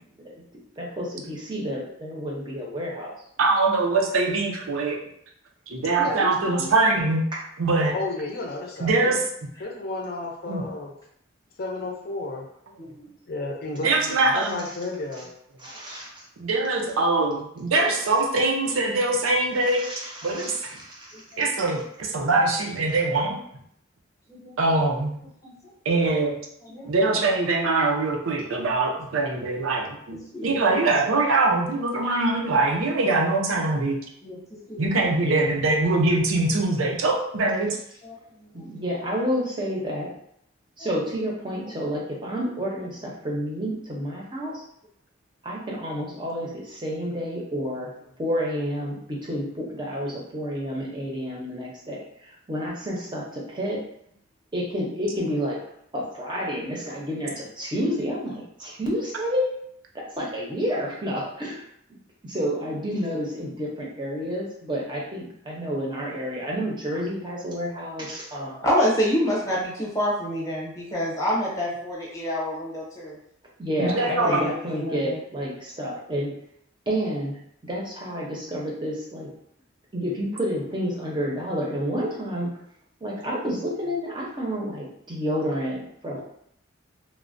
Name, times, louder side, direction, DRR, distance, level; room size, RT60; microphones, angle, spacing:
voice 1, 0.2-3.1 15.6-16.1 19.8-21.1 35.1-35.5 38.5-40.1 40.8-44.6 45.4-47.9 48.2-53.8 54.5-55.6 55.9-59.5 59.9-61.6 62.2-68.6 73.6-76.3 76.9-77.4 77.7-79.3 79.9-82.5 83.0-86.2, equal, 25° right, -3 dB, 0.6 m, -30 dB
voice 2, 3.4-5.0 5.7-7.2 7.6-7.9 8.8-9.2 10.5-10.6 13.8-14.6 16.4-20.8 21.4-23.4 24.6-25.3 25.9-26.4 26.8-34.0 34.8-37.8 73.8-74.4, right 3 dB, 90° right, 0 dB, 0.5 m, -23 dB
voice 3, 6.0-6.8 7.9-9.2 9.6-10.9 11.6-12.5 13.3-15.3, left 2 dB, 50° left, 0 dB, 0.5 m, -32 dB
voice 4, 34.2-35.0 38.0-38.1 68.6-73.1 74.2-75.2, equal, 15° left, -5 dB, 0.7 m, -27 dB
3.1 x 2.1 x 2.5 m, 0.70 s
head